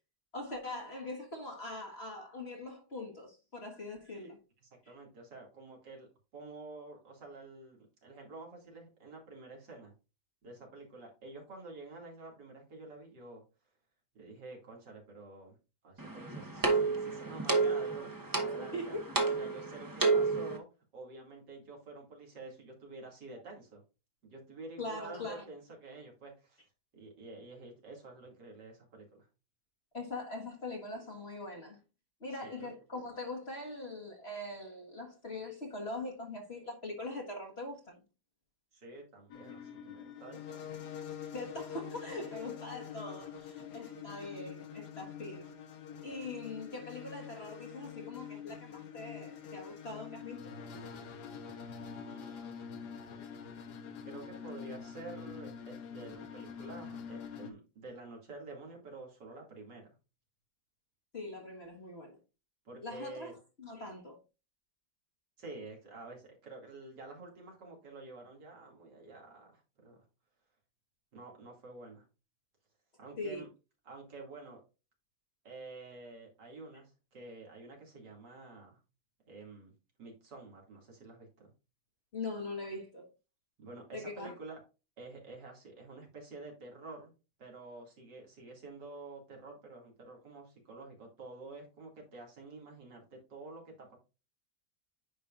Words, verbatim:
O sea, empiezas como a, a unir los puntos, por así decirlo. Exactamente, o sea, como que el, como, o sea, el, el ejemplo más fácil es en la primera escena de esa película. Ellos cuando llegan a la isla, la primera vez que yo la vi, yo, yo dije, cónchale, pero a esos policías sí son, sí son amargados, ¿verdad? Ya, ya yo sé lo que pasó, obviamente yo fuera un policía de eso y yo estuviera así de tenso. Yo estuviera Claro, igual de claro. tenso que ellos, pues. Y, y, y es- eso es lo increíble de esas películas. Esa- esas películas son muy buenas. Mira, y Sí. que como te gustan el, el- los thrillers psicológicos y así, las películas de terror te gustan. Sí, también, o sea, me gusta de todo. De todo, me gusta de todo. Está bien, está fino. ¿Y mm, qué película de terror dices así como que es la que más te, te ha gustado que has visto? Creo que podría ser este, las películas este, de La Noche del Demonio, pero solo la primera. Sí, la primera es muy buena. Las Porque otras, no tanto. sí, ex- a veces creo que el- ya las últimas como que lo llevaron ya muy allá, pero no, no fue buena. Aunque, Sí, aunque bueno, eh, hay unas que, hay una que se llama em, Midsommar, no sé si la has visto. no, no la he visto. Bueno, ¿De esa qué va? película es, es así, es una especie de terror, pero sigue, sigue siendo terror, pero es un terror como psicológico. Todo es como que te hacen imaginarte todo lo que está pasando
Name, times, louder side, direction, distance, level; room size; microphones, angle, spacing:
voice 1, 0.3-4.4 4.8-4.9 18.7-19.1 24.8-25.4 29.9-31.8 32.2-38.0 41.3-45.5 46.0-50.5 61.1-62.2 62.8-64.2 73.2-73.5 82.1-83.1 83.9-84.3, left 2 dB, 40° left, 1.5 m, -42 dB
voice 2, 4.6-9.9 10.4-13.4 14.1-15.6 15.8-20.7 20.9-23.8 24.2-26.7 26.9-29.3 32.4-32.7 38.7-40.6 52.1-53.1 54.0-59.9 62.6-63.4 65.4-70.0 71.1-72.0 73.0-73.5 73.8-74.6 75.4-78.8 79.3-79.7 80.0-81.5 83.6-84.6 85.0-87.1 87.4-94.0, right 3 dB, 80° right, 3.0 m, -49 dB
sound 1, 16.0-20.6, right 4 dB, 15° right, 0.9 m, -31 dB
sound 2, 39.3-57.5, left 7 dB, 75° left, 1.6 m, -45 dB
9.6 x 5.3 x 2.5 m
omnidirectional pair, 1.8 m